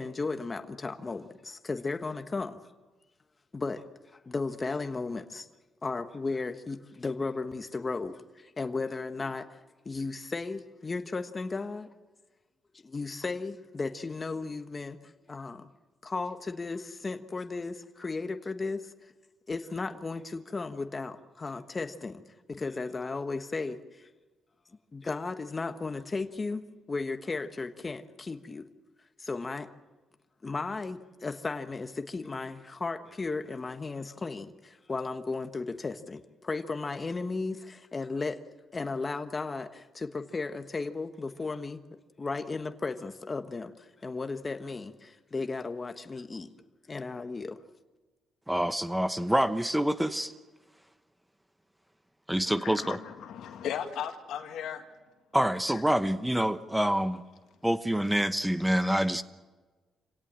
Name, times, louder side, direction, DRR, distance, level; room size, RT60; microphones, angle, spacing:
voice 1, 0.0-2.6 3.5-3.8 4.2-5.5 5.8-9.5 9.8-11.9 12.8-15.0 15.3-15.7 16.0-18.9 19.5-22.2 22.5-24.1 24.9-26.6 26.9-28.7 29.2-29.7 30.4-38.4 38.7-41.8 42.2-46.5 46.9-47.6, left 3 dB, 30° left, 8 dB, 1.3 m, -35 dB
voice 2, 48.5-50.3 52.3-53.0 55.3-57.2 57.6-59.2, equal, 5° right, 11 dB, 1.0 m, -26 dB
voice 3, 52.5-54.8 55.7-55.8 58.7-58.8, left 9 dB, 80° left, 6 dB, 2.0 m, -37 dB
27.0 x 17.5 x 7.6 m, 1.3 s
cardioid pair, 90°, 0 cm